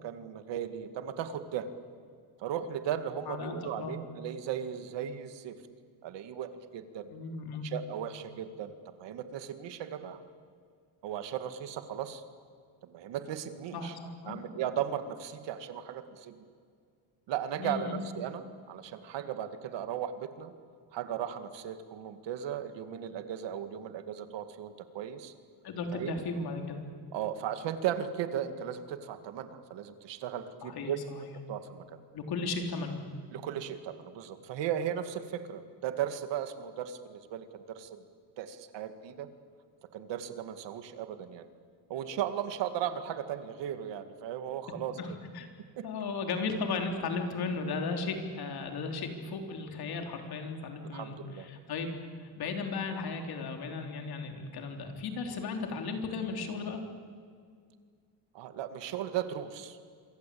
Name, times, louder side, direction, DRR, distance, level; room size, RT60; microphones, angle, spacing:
voice 1, 0.0-1.7 2.4-5.6 6.0-7.1 7.6-8.7 9.0-10.2 11.0-12.2 12.8-14.0 14.3-16.5 17.3-20.5 20.9-25.3 25.9-26.1 27.1-31.0 31.5-32.0 33.3-38.0 38.4-39.3 39.9-41.5 41.9-45.0 45.8-45.9 50.9-51.5 55.3-55.4 58.3-59.8, right 9 dB, 85° right, 9 dB, 2.1 m, -36 dB
voice 2, 3.3-4.0 7.1-7.7 13.7-14.4 17.6-18.0 25.6-26.8 30.6-31.3 32.1-33.0 44.7-45.5 45.8-56.8, left 4 dB, 60° left, 4 dB, 3.8 m, -36 dB
27.5 x 24.5 x 8.6 m, 2.1 s
cardioid pair, 170°, 42 cm